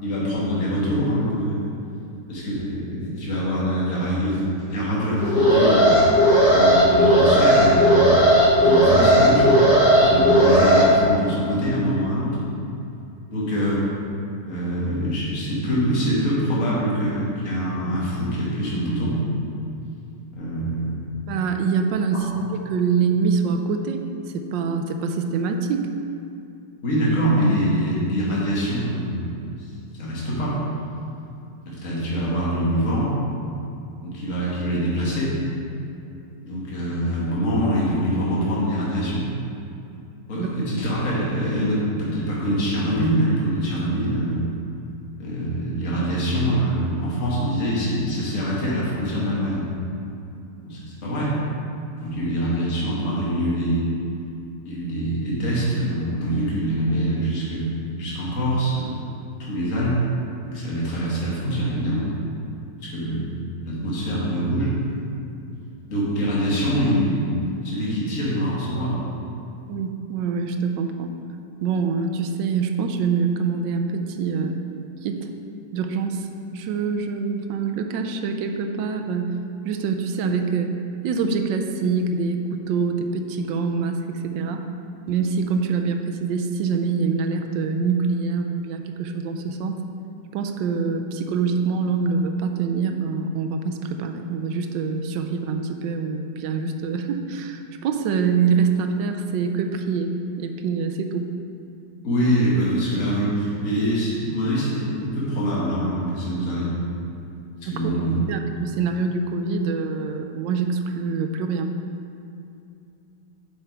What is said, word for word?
Il va prendre des retours, hein, heu, parce que tu vas avoir la la radio les radios à côté de toi, heu, ils vont se faire et ils vont faire aussi la même chose. Ils vont peut-être aller apprendre de son côté à un moment ou à un autre. Donc heu heu, je c'est peu c'est peu probable que qu'il y a un un fou qui appuie sur le bouton. Heu Ben, il y a pas la nécessité que l'ennemi soit à côté. C'est pas c'est pas systématique. Oui d'accord, mais les les les radiations, heu, ça reste pas. Tu as tu vas avoir du vent, donc qui va qui va les déplacer. Donc heu, à un moment, ils vont ils vont reprendre les radiations. Ouais, et tu te rappelles, heu, peut-être pas connu de Tchernobyl, mais connu de Tchernobyl, heu heu, les radiations, heu, en France, on disait: «C'est ça s'est arrêté à la frontière d'Allemagne». Bon, c'est c'est pas vrai. Donc il y a eu des radiations, enfin, il y a eu des il y a eu des des tests, heu, on a vu qu'il y en avait jusque jusqu'en Corse, tous les Alpes, que ça avait traversé la frontière évidemment, puisque le l'atmosphère devient rouge. Donc les radiations, ils celui qui tire, il va en recevoir, hein. Oui, oui, oui, je te comprends. Bon, heu, tu sais, je pense je vais me commander un petit, heu, kit d'urgence. Je je enfin, je le cache, heu, quelque part, heu, juste, heu, tu sais, avec, heu, des objets classiques, des couteaux, des petits gants, masques et cetera. Même si, comme tu l'as bien précisé, si jamais il y a une alerte, heu, nucléaire ou bien quelque chose dans ce sens, je pense que psychologiquement, l'homme ne veut pas tenir, heu, on va pas se préparer. On va juste, heu, survivre un petit peu ou bien juste, heu je pense, heu, il reste à faire, c'est que prier et puis, heu, c'est tout. Oui, bah, parce que là, oui, mais c'est à mon avis, c'est peu probable, hein, que ça nous arrive. Parce que Après, bon, tu heu sais, avec le scénario du covid, heu, moi j'exclus, heu, plus rien.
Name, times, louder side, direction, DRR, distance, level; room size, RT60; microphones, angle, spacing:
voice 1, 0.0-1.6 2.3-6.0 6.5-9.6 10.0-12.4 13.3-13.9 14.4-19.2 20.3-21.1 26.8-29.2 29.6-29.7 30.0-30.6 31.7-33.1 34.0-35.4 36.4-39.3 40.3-44.5 45.2-49.7 50.6-51.4 52.0-53.9 54.7-57.7 58.0-59.0 59.4-60.0 60.4-62.1 62.8-64.7 65.9-67.2 67.6-69.0 102.0-106.7 107.6-108.2, equal, 45° left, -6 dB, 2.0 m, -24 dB
Alarm, 5.2-10.8, equal, 80° left, 2.8 m, -15 dB
voice 2, 21.3-24.0 24.3-25.9 40.4-40.5 69.7-71.1 71.6-74.6 75.0-75.3 75.7-76.3 76.5-79.3 79.6-80.8 81.0-84.6 85.1-89.8 90.3-101.3 107.7-107.9 108.3-111.7, right 5 dB, 85° right, 5 dB, 1.3 m, -25 dB
7.5 x 5.7 x 4.6 m, 2.7 s
omnidirectional pair, 2.0 m